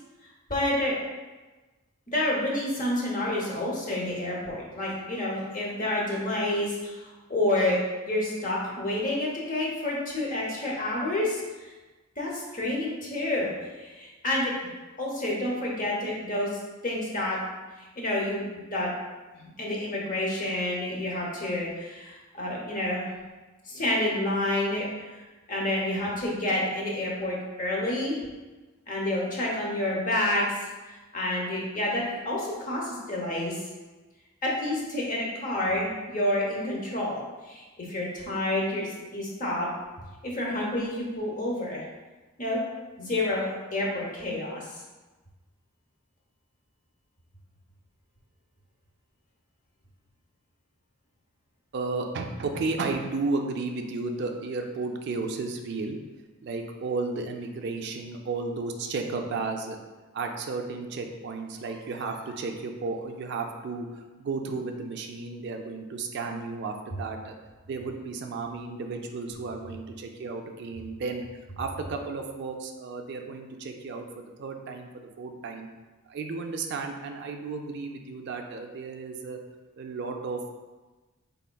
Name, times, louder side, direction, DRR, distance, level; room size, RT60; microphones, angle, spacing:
voice 1, 0.5-0.9 2.1-7.8 8.1-11.4 12.2-14.7 15.0-16.5 16.8-17.4 18.0-18.9 19.3-23.1 23.7-24.9 25.1-25.2 25.5-28.2 28.9-30.5 31.1-33.6 34.4-39.7 40.2-41.8 42.4-42.6 43.0-44.7, left 1 dB, 35° left, -3 dB, 0.8 m, -29 dB
voice 2, 51.7-56.0 56.4-59.8 60.1-67.3 67.7-71.2 71.6-75.7 76.1-79.4 79.8-80.5, right 3 dB, 50° right, 4 dB, 0.3 m, -33 dB
4.3 x 3.5 x 2.2 m, 1.2 s
head